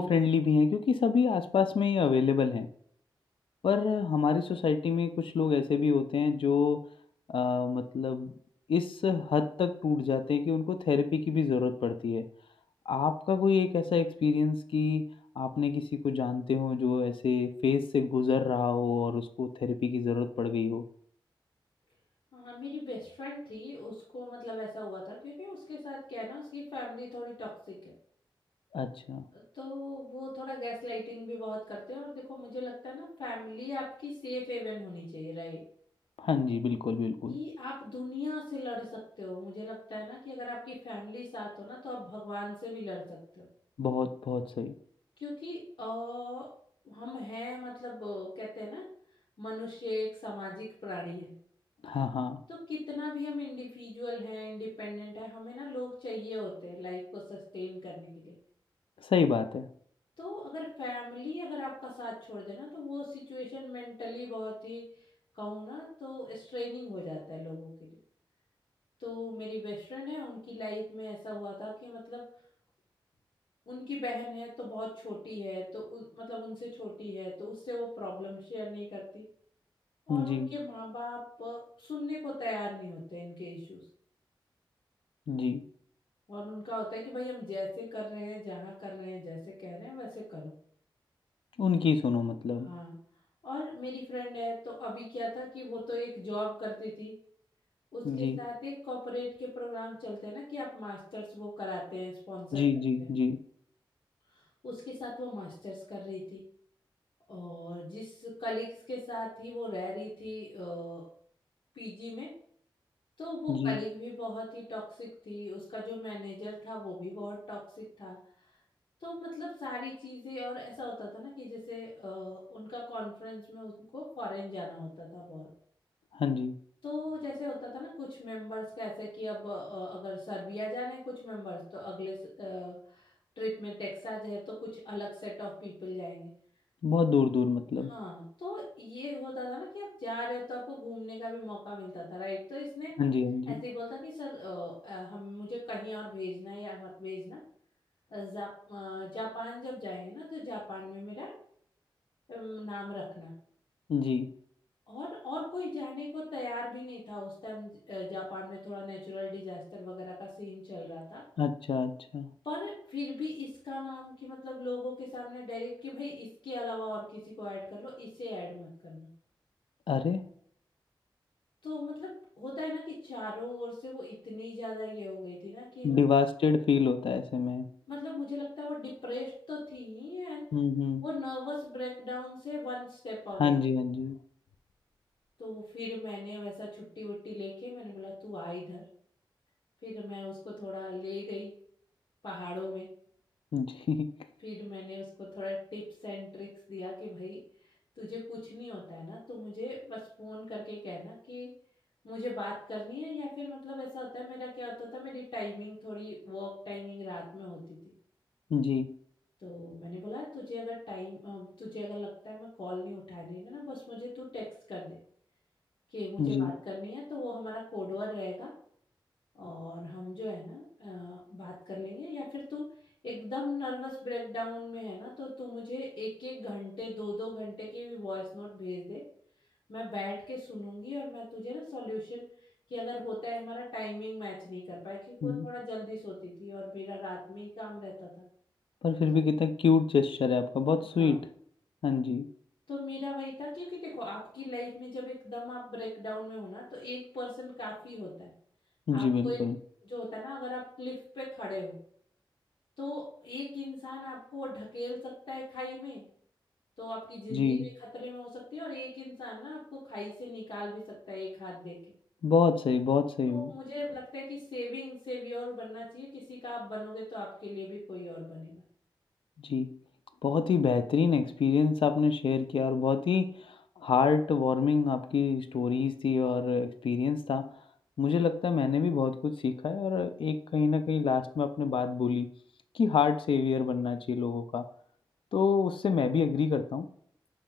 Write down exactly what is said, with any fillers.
Friendly भी हैं क्योंकि सभी आस-पास में ही अवेलेबल हैं। पर हमारी सोसाइटी में कुछ लोग ऐसे भी होते हैं जो अ, मतलब इस हद तक टूट जाते हैं कि उनको थेरेपी की भी ज़रूरत पड़ती है। आपका कोई एक ऐसा एक्सपीरियंस कि आपने किसी को जानते हो जो ऐसे फ़ेज़ से गुज़र रहा हो और उसको थेरेपी की ज़रूरत पड़ गई हो? हाँ, मेरी बेस्ट फ्रेंड थी, उसको मतलब ऐसा हुआ था क्योंकि उसके साथ क्या है ना, उसकी फैमिली थोड़ी टॉक्सिक है। अच्छा। तो वो थोड़ा गैसलाइटिंग भी बहुत करते हैं, और देखो मुझे लगता है ना, फैमिली आपकी सेफ हेवन होनी चाहिए, राइट? हाँ जी, बिल्कुल, बिल्कुल। कि आप दुनिया से लड़ सकते हो। मुझे लगता है ना कि अगर आपकी फैमिली साथ हो ना, तो आप भगवान से भी लड़ सकते हो। बहुत, बहुत सही। क्योंकि अ, हम हैं मतलब अ, कहते हैं ना, मनुष्य एक सामाजिक प्राणी है। हाँ, हाँ। तो कितना भी हम इंडिविजुअल हैं, इंडिपेंडेंट है, हमें ना लोग चाहिए होते हैं लाइफ को सस्टेन करने के लिए। सही बात है। तो अगर फैमिली अगर आपका साथ छोड़ देना, तो वो सिचुएशन मेंटली बहुत ही, कहूँ ना तो, स्ट्रेनिंग हो जाता है लोगों के लिए। तो मेरी बेस्ट फ्रेंड है, उनकी लाइफ में ऐसा हुआ था कि मतलब उनकी बहन है तो बहुत छोटी है, तो उ, मतलब उनसे छोटी है, तो उससे वो प्रॉब्लम शेयर नहीं करती। और जी, उनके माँ बाप सुनने को तैयार नहीं होते इनके इश्यूज। जी। और उनका होता है कि भाई हम जैसे कर रहे हैं, जहाँ कर रहे हैं, जैसे कह रहे हैं वैसे करो। उनकी सुनो मतलब। हाँ। और मेरी फ्रेंड है, तो अभी क्या था कि वो तो एक जॉब करती थी, उसके जी। साथ एक कॉर्पोरेट के प्रोग्राम चलते हैं ना कि आप मास्टर्स वो कराते हैं, स्पॉन्सर जी, जी, करते हैं। जी। उसके साथ वो मास्टर्स कर रही थी, और जिस कलीग्स के साथ ही वो रह रही थी पीजी में, तो वो जी। कलीग भी बहुत ही टॉक्सिक थी, उसका जो मैनेजर था वो भी बहुत टॉक्सिक था। तो मतलब सारी चीज़ें, और ऐसा होता था ना कि जैसे अ, उनका कॉन्फ्रेंस में उनको फॉरेन जाना होता था बहुत। हाँ जी। तो जैसे होता था ना कुछ मेंबर्स का ऐसा कि अब अ, अगर सर्बिया जा रहे हैं कुछ मेंबर्स, तो अगले ट्रिप में टेक्सास है, तो कुछ अलग सेट ऑफ पीपल जाएंगे। बहुत दूर-दूर मतलब। हाँ, तो ये होता था ना कि आप जा रहे हो तो आपको घूमने का भी मौका मिलता था, राइट? तो इसने हाँ जी, हाँ जी। ऐसे ही बोलता कि सर अ, अ, हम मुझे कहीं और भेजना है या मत भेजना। अ, जाप अ, जापान जब जाएँगे ना, तो जापान में मेरा उम, नाम रखना। जी। और और कोई जाने को तैयार भी नहीं था उस टाइम। अ, जापान में थोड़ा नेचुरल डिज़ास्टर वगैरह का सीन चल रहा था। अच्छा, अच्छा। पर फिर भी इसका नाम कि मतलब लोगों के सामने डायरेक्ट कि भाई इसके अलावा और किसी को ऐड कर लो, इसे ऐड मत करना। अरे! तो मतलब होता है ना कि चारों ओर से वो इतनी ज़्यादा ये हो गई थी ना कि मतलब डिवास्टेड फ़ील होता है ऐसे में। मतलब मुझे लगता है वो डिप्रेस्ड तो थी ही, एंड हुँ, हुँ। वो नर्वस ब्रेकडाउन से वन स्टेप हाँ अवे जी, थी। हाँ जी। तो फिर मैंने वैसा छुट्टी-वुट्टी लेके मैंने बोला तू आ इधर। फिर मैं उसको थोड़ा ले गई पहाड़ों में। जी। फिर मैंने उसको थोड़ा टिप्स एंड ट्रिक्स दिया कि भाई तुझे कुछ नहीं होता है ना, तो मुझे बस फ़ोन करके कहना कि मुझे बात करनी है। या फिर मतलब ऐसा होता है, मेरा क्या होता था, मेरी टाइमिंग थोड़ी वर्क टाइमिंग रात में होती थी। जी। तो मैंने बोला तुझे अगर टाइम अ, तुझे अगर लगता है मैं कॉल नहीं उठा रही हूँ ना, बस मुझे तू टेक्स्ट कर दे कि मुझे जी। बात करनी है, तो वो हमारा कोड वर्ड रहेगा। और हम जो है ना अ, बात कर लेंगे। या फिर तू एकदम नर्वस ब्रेकडाउन में है ना, तो तू मुझे एक एक घंटे दो दो घंटे की भी वॉइस नोट भेज दे। मैं बैठ के सुनूंगी, और मैं तुझे ना सॉल्यूशन, कि अगर होता है हमारा टाइमिंग मैच नहीं कर पाया, क्योंकि वो हुँ। थोड़ा जल्दी सोती थी और मेरा रात में ही काम रहता था। पर फिर भी कितना क्यूट जेस्चर है आपका, बहुत हाँ। स्वीट। हाँ जी। तो मेरा वही था, क्योंकि देखो आपकी लाइफ में जब एकदम आप ब्रेकडाउन में हो ना, तो एक पर्सन काफी होता है जी, आपको। एक बिल्कुल। जो होता है ना, अगर आप क्लिफ पे खड़े हो, तो एक इंसान आपको वो ढकेल सकता है खाई में, तो आपकी जी। जिंदगी भी खतरे में हो सकती है। और एक इंसान ना आपको खाई से निकाल भी सकता है एक हाथ दे के। बहुत सही, बहुत सही। तो मुझे लगता है कि सेविंग सेवियोर बनना चाहिए, किसी का आप बनोगे तो आपके लिए भी कोई और बनेगा। जी, बहुत ही बेहतरीन एक्सपीरियंस आपने शेयर किया और बहुत ही हार्ट वार्मिंग आपकी स्टोरीज़ थी और एक्सपीरियंस था। मुझे लगता है मैंने भी बहुत कुछ सीखा है और एक कहीं न कहीं लास्ट में आपने बात बोली कि हार्ट सेवियर बनना चाहिए लोगों का, तो उससे मैं भी एग्री करता हूँ।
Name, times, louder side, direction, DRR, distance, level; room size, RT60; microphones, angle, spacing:
voice 1, 0.0-2.7 3.6-6.8 7.3-8.3 8.7-12.3 12.9-15.1 15.4-20.8 28.7-29.3 36.2-37.4 43.8-44.8 51.8-52.4 59.0-59.7 80.1-80.5 85.3-85.6 91.6-92.7 98.0-98.4 102.5-103.4 113.5-113.8 126.1-126.6 136.8-137.9 143.0-143.6 153.9-154.3 161.4-162.3 169.9-170.3 175.8-177.7 180.5-181.1 183.4-184.2 193.5-194.1 208.5-208.9 216.2-216.5 235.2-235.5 238.8-241.2 241.8-242.3 248.9-249.6 257.3-257.7 262.2-263.5 269.4-269.7 270.2-277.5 278.0-282.3 282.7-284.7 285.3-286.9, left 6 dB, 90° left, 11 dB, 0.4 m, -27 dB
voice 2, 22.3-27.9 29.3-35.6 37.3-43.5 45.2-46.5 46.8-48.9 49.4-51.3 52.5-58.4 60.2-65.1 65.3-67.9 69.0-72.2 73.7-79.2 80.1-83.8 86.3-90.5 92.6-93.0 93.4-97.1 97.9-102.6 103.0-103.1 104.3-106.4 107.3-111.0 111.7-112.3 113.2-118.2 119.0-125.5 126.8-136.3 137.9-142.9 143.5-147.4 148.1-151.3 152.3-153.3 154.9-161.2 162.4-169.1 171.6-176.0 177.9-180.4 181.0-183.5 185.4-188.8 189.8-191.5 192.2-192.9 194.4-201.5 202.0-207.8 209.4-214.9 215.9-218.5 219.3-229.0 229.7-232.2 232.7-238.2 239.1-239.3 241.0-241.2 242.7-248.3 248.9-249.4 249.8-251.8 252.8-256.0 256.8-261.8 263.3-268.6, left 2 dB, 75° left, -4 dB, 1.2 m, -39 dB
7.1 x 3.1 x 2.3 m, 0.62 s
wide cardioid pair, 95°, 9 cm